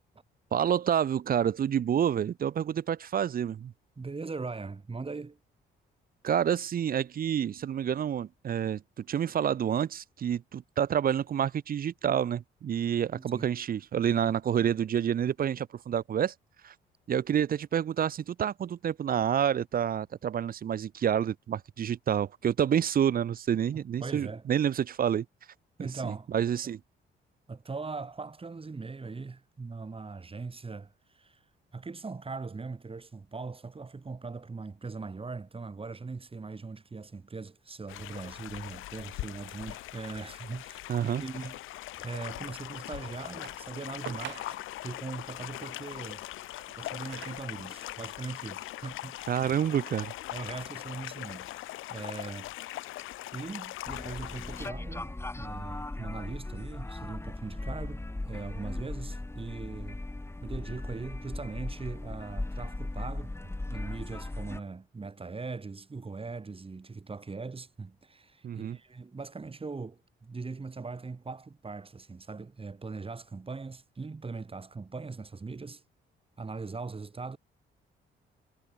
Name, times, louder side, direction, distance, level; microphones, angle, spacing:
voice 1, 0.5-3.7 6.2-16.3 16.6-16.7 17.1-25.3 26.0-26.8 40.9-41.2 49.3-50.1 68.4-68.8, right 9 dB, 45° right, 0.7 m, -28 dB
voice 2, 4.0-5.4 13.1-13.5 23.7-24.5 25.8-26.3 27.5-31.4 31.7-40.9 41.2-41.6 41.9-46.2 46.8-49.3 50.3-52.9 53.3-60.0 60.4-75.8 76.4-77.4, right 4 dB, 30° right, 5.4 m, -40 dB
sound 1, 37.9-54.7, left 16 dB, 85° left, 1.0 m, -41 dB
sound 2, 43.4-44.8 46.4-47.6 48.4-48.5, right 12 dB, 70° right, 1.4 m, -46 dB
sound 3, 53.9-64.6, left 2 dB, 10° left, 2.4 m, -38 dB
cardioid pair, 90°, 20 cm